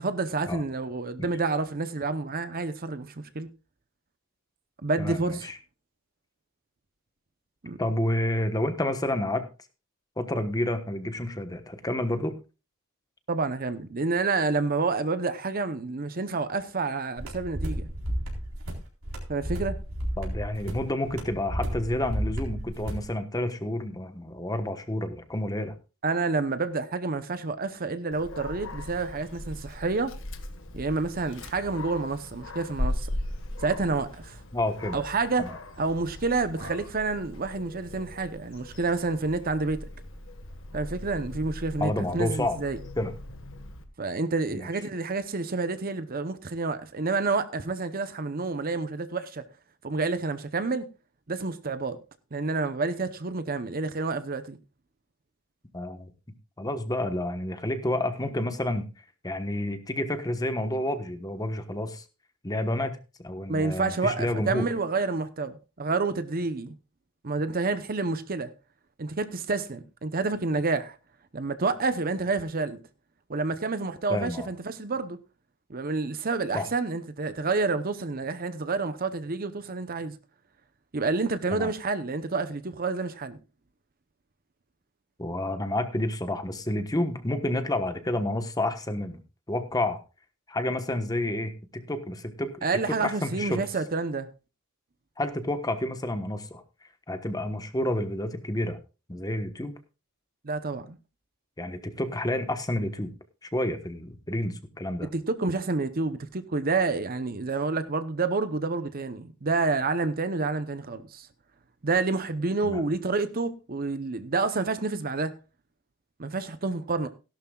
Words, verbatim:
بفضل ساعات ان اه لو قدامي ده اعرف الناس اللي بيلعبوا معاه عادي اتفرج مفيش مشكله، بدي تمام فرصه. ماشي. طب ولو انت مثلا قعدت فترة كبيرة ما بتجيبش مشاهدات هتكمل برضه؟ طبعا اكمل، لان انا لما بوق- ببدا حاجه مش هينفع اوقفها ع- بسبب النتيجه. فاهم الفكره؟ طب يعني المدة ممكن تبقى حتى زيادة عن اللزوم، ممكن تقعد مثلا ثلاث شهور أو أربع شهور، الأرقام قليلة. انا لما ببدا حاجه ما ينفعش اوقفها الا لو اضطريت بسبب حاجات مثلا صحيه، يا اما مثلا حاجه من جوه المنصه، مشكله في المنصه، ساعتها انا اوقف. اه او فهمت حاجه، تمام. او مشكله بتخليك فعلا واحد مش قادر تعمل حاجه، يعني مشكله مثلا في النت عند بيتك. فاهم الفكره ان في مشكله في اه النت ده موضوع هتنزل صعب ازاي؟ كده. فانت الحاجات ماشي. الحاجات اللي شبه ديت هي اللي بتبقى ممكن تخليني اوقف. انما انا اوقف مثلا كده اصحى من النوم الاقي مشاهدات وحشه فاقوم جاي لك انا مش هكمل، ده اسمه استعباط، لان انا بقالي ثلاث شهور مكمل، ايه اللي خليني اوقف دلوقتي؟ آه خلاص بقى، لا يعني يخليك توقف ممكن مثلا، يعني تيجي فكرة زي موضوع بابجي، اللي هو بابجي خلاص لعبة ماتت، أو ما إن ينفعش مفيش ليها اوقف اكمل جمهور. واغير المحتوى اغيره تدريجي. ما ده انت هنا بتحل المشكله، انت كده بتستسلم، انت هدفك النجاح. لما توقف يبقى انت كده فشلت، ولما تكمل في محتوى فاهم فاشل اه. فانت فاشل برضه. يبقى من السبب صح. الاحسن ان انت تغير وتوصل للنجاح، ان انت تغير المحتوى تدريجي وتوصل اللي انت عايزه. يبقى اللي انت بتعمله ده مش تمام. حل، ان انت توقف اليوتيوب خالص ده مش حل. وانا معاك في دي بصراحه، بس اليوتيوب ممكن يطلع بعد كده منصه احسن منه، اتوقع حاجه مثلا زي ايه التيك توك، بس التيك اقل التيك توك حاجه 10 احسن في سنين مش هيحصل الشورتس. الكلام ده. هل تتوقع في مثلا منصه هتبقى مشهوره بالفيديوهات الكبيره زي اليوتيوب؟ لا طبعا. يعني التيك توك حاليا احسن من اليوتيوب شويه في الريلز والكلام ده. التيك توك مش احسن من اليوتيوب، التيك توك ده يعني زي ما اقول لك برضو، ده برج وده برج تاني، ده عالم تاني وده عالم تاني خالص. ده ليه محبينه تمام. وليه طريقته، وده اصلا ما ينفعش ينافس مع ده، ما ينفعش تحطهم في مقارنه.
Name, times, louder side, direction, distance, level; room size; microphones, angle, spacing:
voice 1, 0.0-3.5 4.8-5.5 7.6-7.8 13.3-17.9 19.3-19.8 26.0-30.1 30.7-33.1 33.6-34.4 34.9-35.5 35.8-39.9 40.7-42.8 44.0-49.4 49.8-50.9 51.3-52.0 52.3-54.6 63.5-66.7 67.2-68.5 69.0-70.9 71.3-72.8 73.3-75.2 75.7-80.1 80.9-83.4 92.6-94.3 100.4-101.0 105.1-111.3 111.8-115.3 116.2-117.1, right 3 dB, 40° right, 0.8 m, -29 dB
voice 2, 5.0-5.6 7.8-9.5 10.2-12.3 20.2-25.8 34.5-35.0 35.4-35.5 41.8-42.6 43.0-43.1 44.5-44.7 55.7-56.1 56.6-58.9 59.2-62.0 62.4-63.0 63.2-64.7 74.1-74.5 76.5-76.7 81.5-81.7 85.2-89.2 89.5-90.0 90.5-92.5 92.9-93.6 95.2-96.6 97.1-98.8 99.1-99.7 101.6-103.1 103.4-105.1 112.6-112.8, left 1 dB, 15° left, 1.2 m, -29 dB
sound 1, 17.2-23.1, equal, 70° right, 4.2 m, -32 dB
Dog, 28.1-43.8, left 1 dB, 60° left, 1.5 m, -39 dB
16.5 x 11.5 x 2.4 m
head